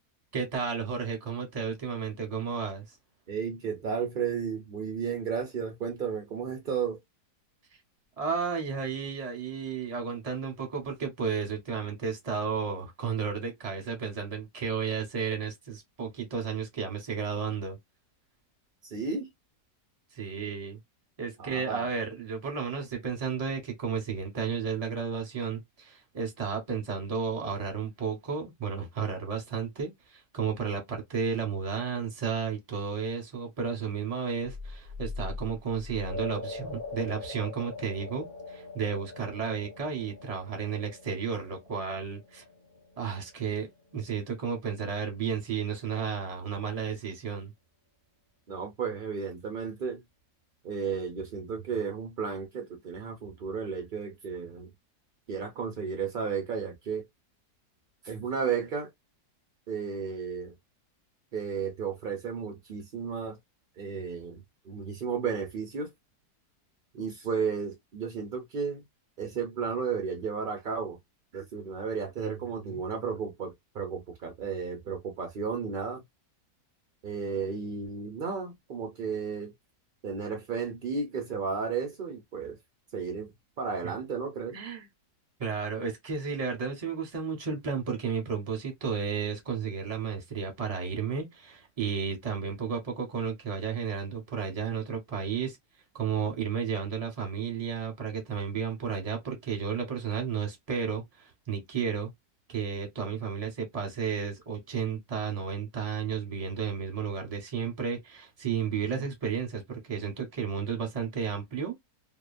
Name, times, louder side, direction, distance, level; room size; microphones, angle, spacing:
voice 1, 0.3-3.0 8.2-17.8 20.1-20.8 21.2-42.4 43.0-47.5 72.2-72.8 84.5-84.9 85.4-95.6 95.9-102.1 102.5-111.8, right 6 dB, 35° right, 0.7 m, -33 dB
voice 2, 3.3-7.0 18.8-19.3 21.4-21.9 48.5-50.0 50.6-54.7 55.3-57.0 58.0-58.9 59.7-60.5 61.3-63.4 63.8-65.9 66.9-68.8 69.2-71.0 71.3-76.0 77.0-79.5 80.0-82.6 82.9-84.6, right 6 dB, 75° right, 0.4 m, -33 dB
sound 1, 34.4-37.1, left 3 dB, 70° left, 0.5 m, -41 dB
sound 2, 36.0-44.5, left 3 dB, 25° left, 0.6 m, -43 dB
2.8 x 2.2 x 2.3 m
omnidirectional pair, 1.7 m